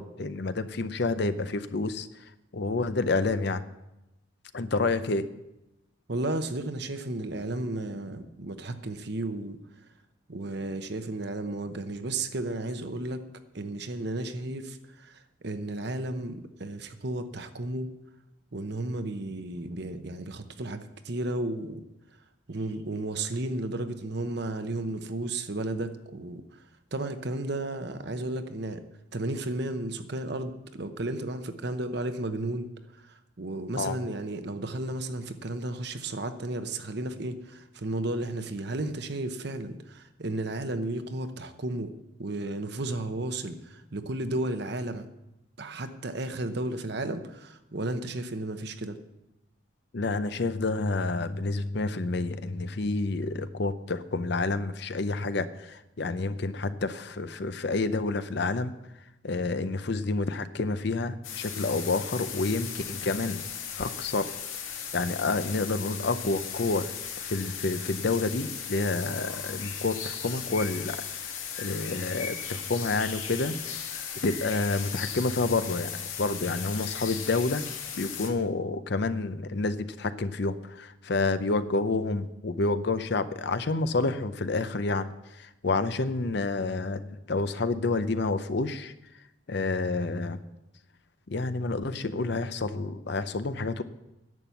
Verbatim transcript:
لان ما دام في مشاهده يبقى في فلوس، وهو ده الاعلام يعني. انت رايك ايه؟ والله يا صديقي، أنا شايف إن الإعلام آه، متحكم فيه و... وشايف إن العالم موجه. مش بس كده، أنا عايز أقول لك إن شا... إن أنا شايف إن العالم آه، في قوة بتحكمه، وإن هما بي... بي... يعني بيخططوا لحاجات كتيرة و... وم- ومواصلين لدرجة إن هما ليهم نفوذ في بلدك. وطبعا الكلام ده، عايز أقول لك إن تمانين في المية من سكان الأرض لو اتكلمت معاهم في الكلام ده يقولوا عليك مجنون. ومثلا اه. يعني لو دخلنا مثلا في الكلام ده نخش في سرعات تانية، بس خلينا في ايه، في الموضوع اللي احنا فيه. هل انت شايف فعلا ان العالم ليه قوة بتحكمه ونفوذها واصل لكل دول العالم حتى آخر دولة في العالم، ولا انت شايف ان مفيش كده؟ لا، انا شايف ده بنسبة مية في المية ان في قوة بتحكم العالم، مفيش اي حاجة. يعني يمكن حتى في, في, في اي دولة في العالم آه، النفوذ دي متحكمة فيها بشكل او باخر، ويمكن كمان اكثر. يعني آه، نقدر نقول اقوى قوة في ال- في في الدولة دي اللي هي القوة بتحكمها، القوة اللي اللي بتحكمها يعني وكده، بتبقى متحكمة فيها بره يعني. برضه يعني هم أصحاب الدولة بيكونوا كمان الناس دي بتتحكم فيهم، فبيوجهوهم وبيوجهوا الشعب عشان مصالحهم في الآخر يعني. وعلشان آه، لو أصحاب الدول دي ما وافقوش، آه، يعني ما نقدرش نقول هيحصل هيحصل لهم حاجات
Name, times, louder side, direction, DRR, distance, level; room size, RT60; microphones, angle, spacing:
voice 1, 0.0-2.1 2.5-3.6 4.5-5.3 33.8-34.0 49.9-58.7 59.2-63.4 63.7-64.3 64.9-66.9 67.2-71.0 71.2-73.6 74.2-77.6 78.0-88.9 89.5-90.4 91.3-93.8, left 3 dB, 55° left, 12 dB, 0.6 m, -29 dB
voice 2, 6.1-9.6 10.3-13.2 13.5-17.9 18.5-21.8 22.5-26.4 26.9-28.8 29.1-32.7 33.0-41.9 42.2-45.1 45.6-49.0, right 2 dB, 55° right, 8 dB, 0.9 m, -33 dB
sound 1, 61.2-78.3, left 7 dB, 85° left, 1.9 m, -37 dB
11.0 x 7.6 x 7.0 m, 0.91 s
head